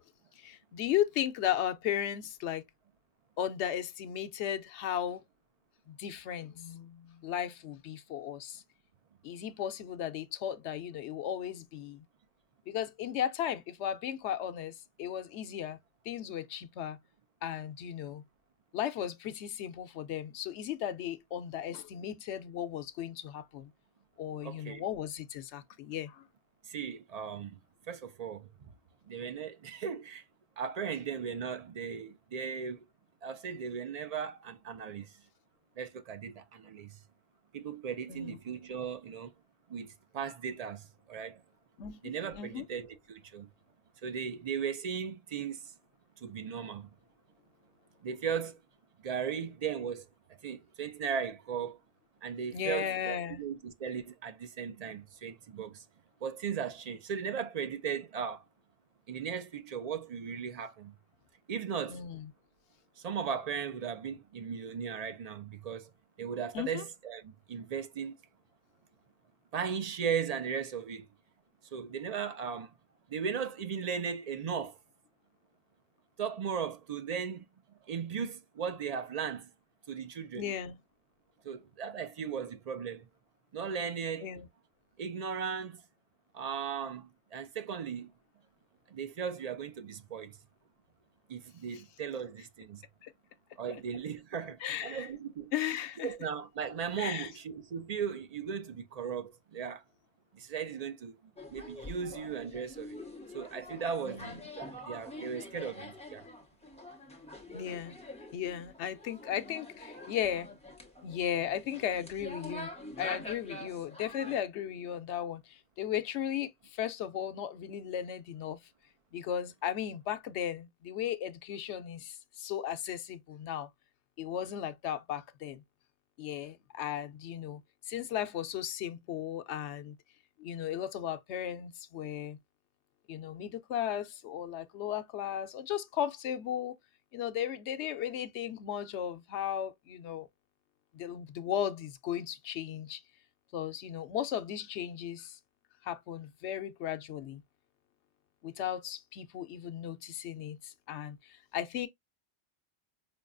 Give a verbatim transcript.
Do you think that our parents like underestimated how different life will be for us? Is it possible that they thought that, you know, it will always be, because in their time, if we're being quite honest, it was easier, things were cheaper, and you know, life was pretty simple for them. So is it that they underestimated what was going to happen? Or, you know, Okay. what was it exactly? Yeah. See, um, first of all, they were not our parents then were not they they I'll say they were never an analyst. Let's look at data analysts. People predicting the Mm-hmm. future, you know, with past data, all right? They never Mm-hmm. predicted the future. So they, they were seeing things to be normal. They felt Gary then was, I think, twenty naira a cup, and they felt they're still Yeah. going to sell it at the same time, twenty bucks. But things has changed. So they never predicted uh in the next future what will really happen. If not, Mm. some of our parents would have been a millionaire right now because they would have started Mm-hmm. um, investing, buying shares and the rest of it. So they never um they were not even learned enough, talk more of to then impute what they have learned to the children. Yeah. So that I feel was the problem. Not learned, Yeah. ignorant, um, and secondly, they felt we are going to be spoiled if they tell us these things or if they leave. Honestly, yes. Now, my, my mom, she, she feel you're going to be corrupt. Yeah, the society is going to maybe use you and the rest of it. So I feel that was the they are they were scared of it. Yeah. Yeah. Yeah. I think I think yeah. Yeah, I think I agree with you. I agree with you. Definitely agree with you on that one. They were truly, first of all, not really learned enough, because I mean, back then, the way education is so accessible now, it wasn't like that back then. Yeah, and you know, since life was so simple, and you know, a lot of our parents were, you know, middle class or like lower class or just comfortable, you know, they re- they didn't really think much of how, you know, the, the world is going to change. Plus, you know, most of these changes happen very gradually without people even noticing it. And I think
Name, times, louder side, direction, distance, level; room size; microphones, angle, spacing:
voice 1, 0.4-2.6 3.4-5.2 5.9-8.6 9.2-12.0 12.7-15.8 16.1-17.0 17.4-18.2 18.7-23.7 24.2-26.2 38.1-38.4 41.8-42.0 42.3-42.6 52.5-53.4 61.9-62.3 66.5-66.8 80.4-80.8 84.2-84.5 93.0-93.1 93.7-93.8 94.6-95.1 95.5-96.1 97.0-97.3 104.0-104.4 107.5-108.0 108.3-110.5 111.0-112.7 113.0-118.6 119.1-123.7 124.2-125.6 126.2-127.6 127.9-130.0 130.4-132.4 133.1-136.8 137.1-140.3 140.9-143.0 143.5-145.4 145.8-147.4 148.4-151.9, left 10 dB, 90° left, 0.9 m, -36 dB
voice 2, 24.4-24.9 26.6-27.6 27.9-28.7 29.1-30.2 30.6-32.9 33.2-35.1 35.8-37.0 37.5-39.3 39.7-41.4 42.0-43.5 44.0-45.7 46.2-46.9 48.0-48.6 49.0-50.1 50.4-51.8 52.2-55.8 56.2-58.4 59.1-60.9 61.5-62.0 63.0-65.9 66.2-68.2 69.5-71.1 71.7-72.7 73.1-74.8 76.2-77.5 77.9-79.5 79.9-80.5 81.4-83.1 83.5-84.3 85.0-85.8 86.3-88.1 88.9-90.4 91.3-92.8 93.6-95.5 96.0-99.8 100.3-103.0 103.3-106.2, right 7 dB, 50° right, 0.5 m, -37 dB
sound 1, 101.4-114.4, left 1 dB, 5° left, 0.9 m, -46 dB
5.2 x 2.2 x 2.4 m
omnidirectional pair, 1.1 m